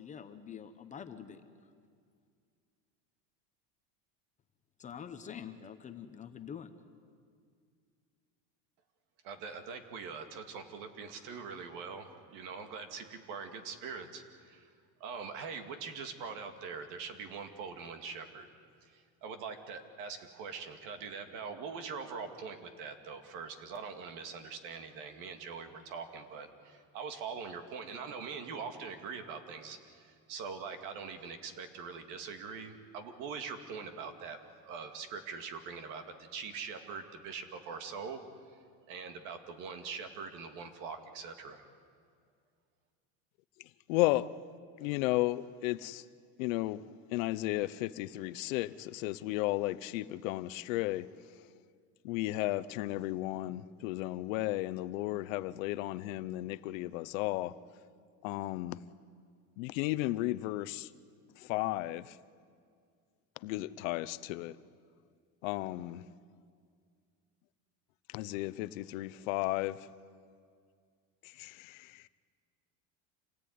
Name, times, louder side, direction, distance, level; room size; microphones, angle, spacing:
voice 1, 0.0-1.4 4.8-6.7, left 8 dB, 20° left, 0.8 m, -45 dB
voice 2, 9.2-14.7 15.0-18.5 18.8-34.4 34.7-38.2 38.9-41.7, right 5 dB, 55° right, 2.3 m, -43 dB
voice 3, 43.9-44.3 44.8-46.0 46.4-46.8 47.1-51.1 52.0-57.5 58.2-58.8 59.6-60.9 61.4-62.1 63.4-64.5 65.4-66.0 68.1-69.8 71.4-72.0, left 17 dB, 85° left, 0.8 m, -34 dB
27.0 x 17.5 x 9.5 m
cardioid pair, 170°, 38 cm